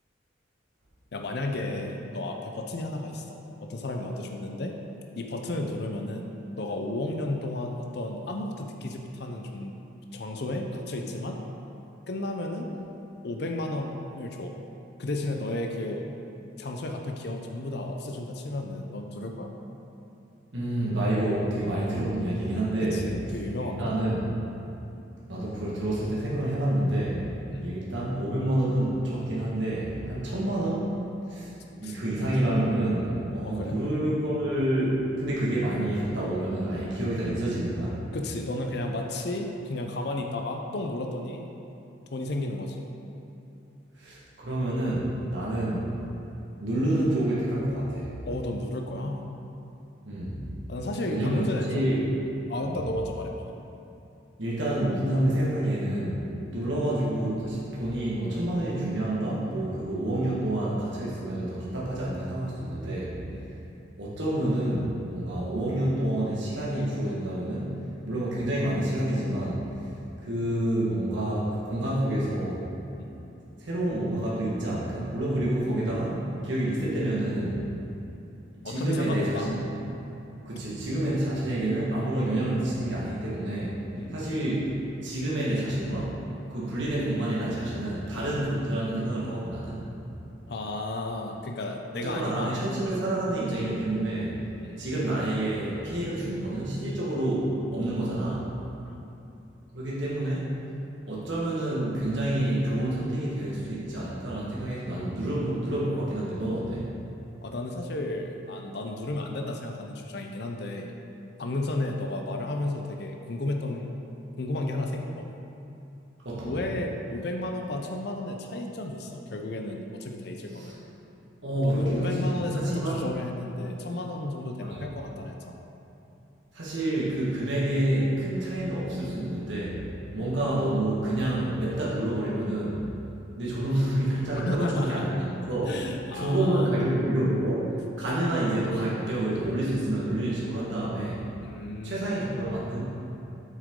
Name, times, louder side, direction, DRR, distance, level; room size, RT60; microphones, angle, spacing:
voice 1, 1.1-4.8 5.2-6.3 6.6-9.7 10.1-11.4 12.1-12.7 13.2-14.6 15.0-16.1 16.6-19.5 22.8-24.0 27.5-27.8 31.8-32.0 33.4-33.8 38.1-41.5 42.1-42.8 48.2-49.2 50.7-51.9 52.5-53.4 56.5-56.7 63.3-63.6 73.0-73.2 78.6-79.5 84.0-84.3 90.5-92.6 94.6-94.9 98.9-99.0 100.0-100.1 107.4-110.9 111.4-113.9 114.4-115.4 116.4-120.8 121.6-125.6 130.1-130.3 134.3-135.1 135.7-136.8 141.4-142.3, left 2 dB, 55° left, 2 dB, 0.5 m, -33 dB
voice 2, 20.5-23.0 23.6-24.3 25.3-27.2 27.6-30.8 31.3-31.5 31.8-38.0 44.0-45.9 46.6-48.1 50.0-50.4 51.1-52.1 52.6-52.8 54.4-63.1 64.0-67.8 68.0-69.6 70.2-72.7 73.6-77.6 78.6-79.7 80.4-83.7 84.1-84.7 85.0-86.2 86.5-89.8 92.0-94.4 94.8-98.5 99.7-100.5 101.1-106.9 116.2-116.6 120.5-120.7 121.4-123.1 124.6-124.9 126.5-129.8 130.1-132.8 133.4-135.1 135.3-135.7 136.1-141.2 141.8-142.8, right 1 dB, 70° right, -7 dB, 1.4 m, -28 dB
7.6 x 6.2 x 3.7 m, 2.9 s
head